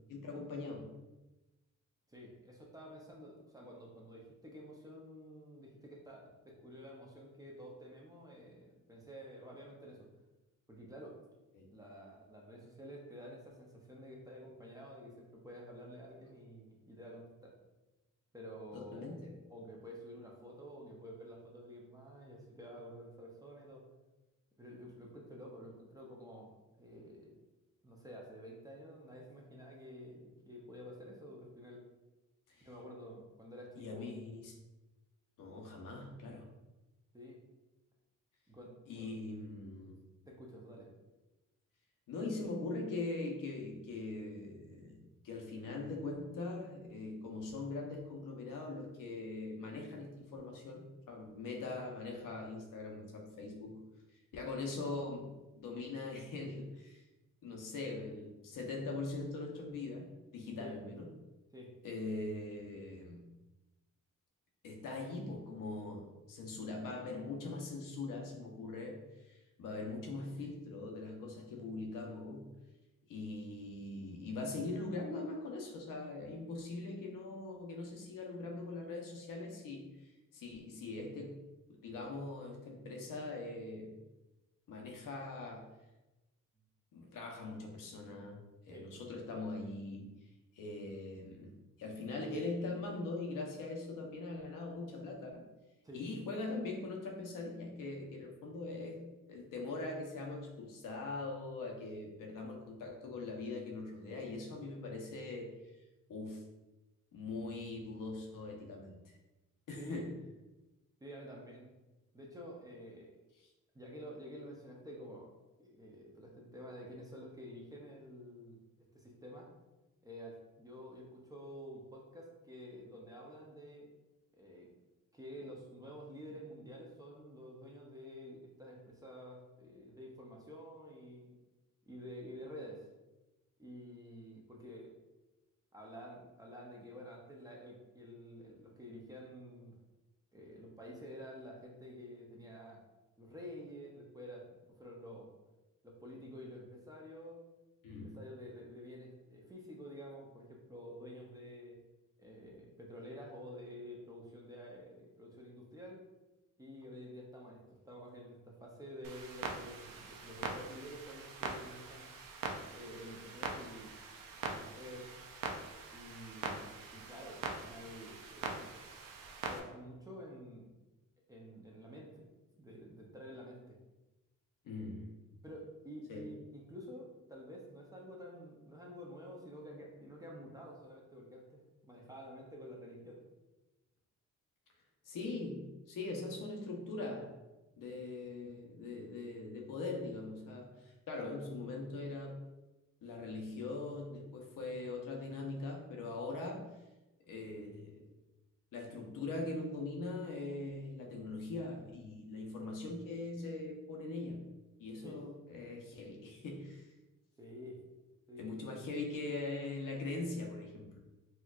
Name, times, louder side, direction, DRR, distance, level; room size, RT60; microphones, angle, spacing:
voice 1, 0.1-1.0 11.5-11.7 18.7-19.3 32.5-32.7 33.8-34.5 35.4-36.5 38.9-40.0 42.1-53.9 54.3-57.0 57.4-61.1 61.8-63.3 64.6-72.5 73.1-81.5 81.8-84.0 84.7-85.7 86.9-90.1 90.5-95.5 95.9-99.0 99.3-105.5 106.1-106.4 107.1-109.1 109.7-110.1 147.8-148.2 174.6-175.2 176.1-176.3 185.0-187.4 187.8-192.4 193.0-196.8 197.3-198.0 198.7-204.4 204.8-206.9 208.4-211.0, left 3 dB, 75° left, 0 dB, 0.7 m, -42 dB
voice 2, 2.1-10.1 10.7-11.2 11.7-17.5 18.3-19.2 19.5-23.9 24.6-27.4 27.8-31.8 32.6-34.1 37.1-37.4 38.5-39.2 40.3-40.9 60.6-60.8 61.5-61.7 88.7-88.9 95.8-96.0 109.8-110.1 111.0-111.7 112.1-113.1 113.7-115.3 115.6-118.6 118.9-119.5 120.0-123.9 124.3-124.7 125.1-131.3 131.9-132.9 133.6-134.9 135.7-139.8 140.3-142.8 143.2-145.3 145.8-147.4 147.9-151.8 152.2-156.0 156.6-162.1 162.7-164.0 164.5-165.1 165.9-168.7 169.5-170.7 171.3-172.3 172.5-173.8 175.4-183.2 205.0-205.2 207.4-207.8 208.3-208.5, equal, 10° right, -2 dB, 0.5 m, -50 dB
Clock, 159.0-169.6, right 4 dB, 90° right, 0.5 m, -43 dB
4.2 x 2.3 x 2.3 m, 1.0 s
cardioid pair, 125°, 32 cm